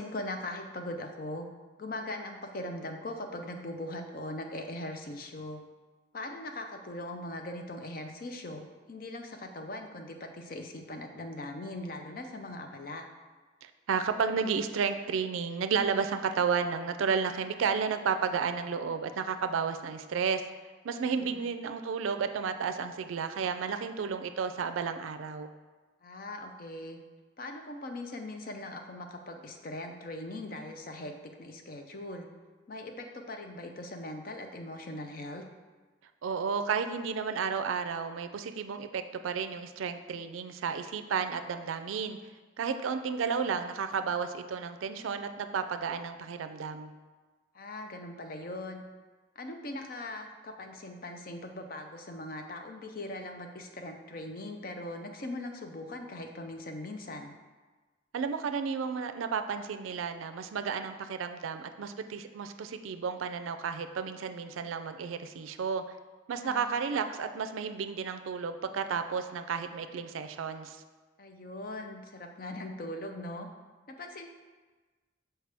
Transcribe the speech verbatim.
ko na kahit pagod ako, gumagaan ang pakiramdam ko kapag nagbubuhat o nag-eehersisyo. Paano nakakatulong ang mga ganitong ehersisyo? Hindi lang sa katawan, kundi pati sa isipan at damdamin, lalo na sa mga abala. Ah, kapag nag strength training, naglalabas ang katawan ng natural na kemikal na nagpapagaan ng loob at nakakabawas ng stress. Mas mahimbing din ang tulog at tumataas ang sigla kaya malaking tulong ito sa abalang araw. Ah, okay. Paano kung paminsan-minsan lang ako makapag-strength training dahil sa hectic na schedule? May epekto pa rin ba ito sa mental at emotional health? Oo, kahit hindi naman araw-araw, may positibong epekto pa rin yung strength training sa isipan at damdamin. Kahit kaunting galaw lang, nakakabawas ito ng tensyon at nagpapagaan ng pakiramdam. Ah, ganun pala yun. Anong pinaka kapansin-pansing pagbabago sa mga taong bihira lang mag-strength training pero nagsimulang subukan kahit paminsan-minsan? Alam mo, karaniwang ma- napapansin nila na mas magaan ang pakiramdam at mas, pati- mas positibo ang pananaw kahit paminsan-minsan lang mag-ehersisyo. Mas nakaka-relax at mas mahimbing din ang tulog pagkatapos ng kahit maikling sessions. Ayun, sarap nga ng tulog, no? Napansin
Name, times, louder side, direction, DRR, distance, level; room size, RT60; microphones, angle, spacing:
voice 1, 0.0-1.5 1.8-5.6 6.1-13.1 21.2-21.5 26.0-27.0 27.4-32.3 32.7-35.4 47.5-48.8 49.4-57.3 66.4-66.7 71.2-73.5 73.9-74.3, left 1 dB, 45° left, 5 dB, 0.5 m, -40 dB
voice 2, 13.6-20.4 20.8-25.5 36.2-42.2 42.6-46.9 58.1-65.8 66.3-70.8, right 6 dB, 90° right, 9 dB, 0.4 m, -32 dB
6.5 x 4.4 x 3.4 m, 1.3 s
head